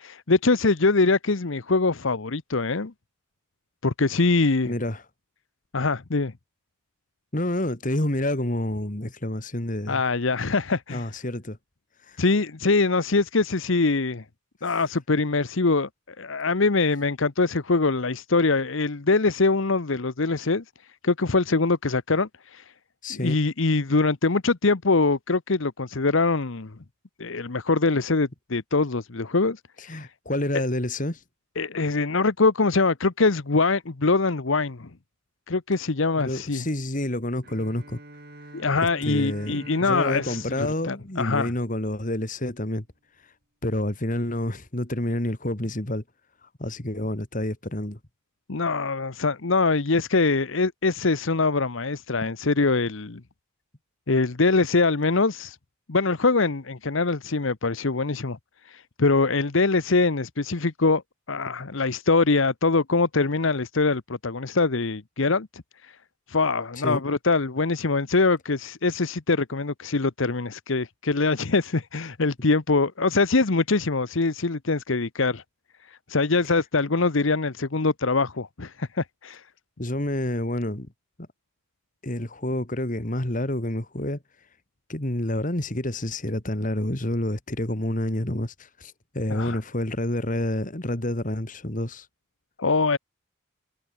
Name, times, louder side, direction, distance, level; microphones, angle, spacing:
voice 1, 0.0-2.9 3.8-4.7 5.7-6.3 9.9-11.0 12.2-14.2 14.6-15.9 16.2-20.6 21.0-22.6 23.1-26.7 27.2-29.6 29.9-30.1 31.6-34.9 35.5-36.6 38.5-41.5 48.5-53.2 54.1-55.6 55.9-58.4 58.6-61.0 61.3-66.0 66.3-75.4 75.9-79.4 89.3-89.6 92.6-93.0, left 3 dB, 65° left, 1.0 m, -23 dB
voice 2, 4.6-5.0 7.3-10.0 10.9-11.6 12.1-12.2 23.0-23.4 29.8-31.2 36.2-38.0 39.0-42.9 43.6-46.0 46.6-48.0 52.2-52.3 66.8-67.0 79.8-80.9 82.0-84.2 84.9-92.1, left 1 dB, 40° left, 2.3 m, -28 dB
Bowed string instrument, 37.4-42.1, right 1 dB, 45° right, 6.0 m, -46 dB
head